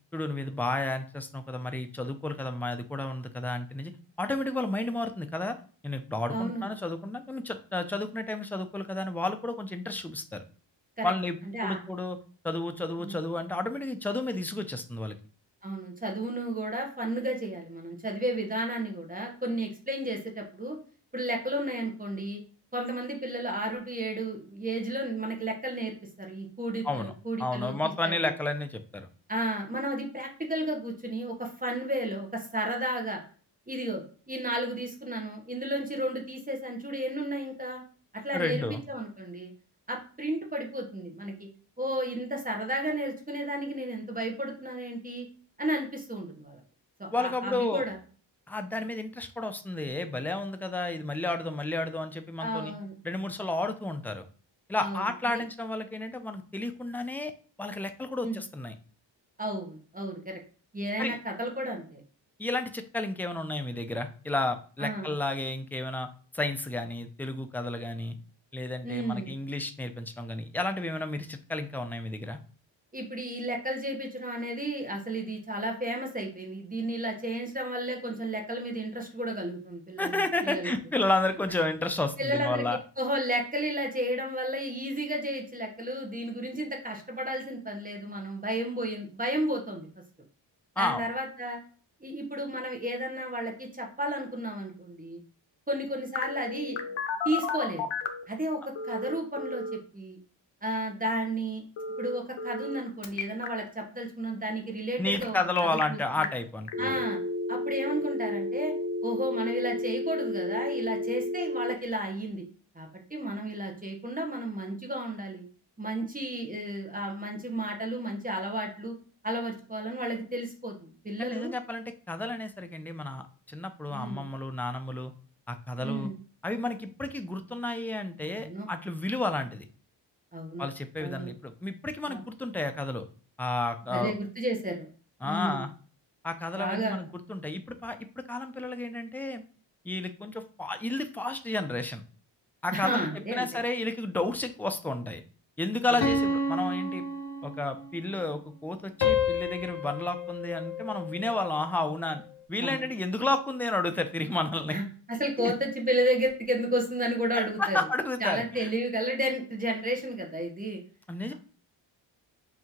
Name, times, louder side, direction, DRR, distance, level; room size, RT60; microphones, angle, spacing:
voice 1, 0.1-3.9 4.2-5.6 5.8-10.4 11.0-11.4 11.6-12.2 12.4-15.2 26.8-27.1 27.4-29.1 38.3-38.8 47.1-47.8 48.5-52.7 53.0-54.3 54.7-57.3 57.6-58.7 61.0-61.2 62.4-66.1 66.3-68.2 68.5-72.4 80.0-82.8 90.8-91.0 105.0-107.0 121.2-125.1 125.5-126.1 126.4-129.6 130.6-133.0 133.4-134.1 135.2-135.7 136.2-138.0 138.3-139.4 139.8-142.0 142.6-145.2 145.6-147.0 147.4-152.2 152.5-154.8 155.4-155.5 157.3-158.7 161.1-161.3, left 2 dB, 5° left, 7 dB, 0.4 m, -32 dB
voice 2, 6.3-6.7 11.0-11.1 11.5-11.8 13.0-13.2 15.6-20.8 21.1-22.4 22.7-28.3 29.3-33.2 33.7-37.8 38.2-39.5 39.9-41.5 41.8-45.3 45.6-46.6 47.0-48.0 52.4-52.9 54.8-55.4 58.2-58.4 59.4-60.4 60.7-62.0 64.8-65.1 68.8-69.3 72.9-80.2 80.4-80.7 82.2-82.6 83.0-89.9 90.8-91.6 92.0-95.2 95.7-96.8 97.2-97.8 98.3-100.2 100.6-101.6 102.0-106.3 106.8-107.2 107.5-108.7 109.0-112.4 112.7-115.4 115.8-118.9 119.2-121.5 123.9-124.2 125.8-126.1 128.2-128.7 130.3-130.7 131.0-131.3 132.1-132.2 133.9-134.9 135.2-135.7 136.5-137.0 142.7-143.4 145.9-146.0 152.6-152.8 154.7-157.8 158.2-160.8, right 1 dB, 20° right, 2 dB, 1.0 m, -32 dB
Telephone, 96.2-98.2 98.8-99.8 101.8-102.8 103.0-103.5 105.1-105.8 106.2-106.3 106.7-111.7, left 2 dB, 80° left, 0.8 m, -32 dB
sound 1, 146.0-148.0 149.0-151.4, left 3 dB, 55° left, 0.9 m, -30 dB
5.7 x 2.7 x 3.0 m, 0.40 s
cardioid pair, 85°, 46 cm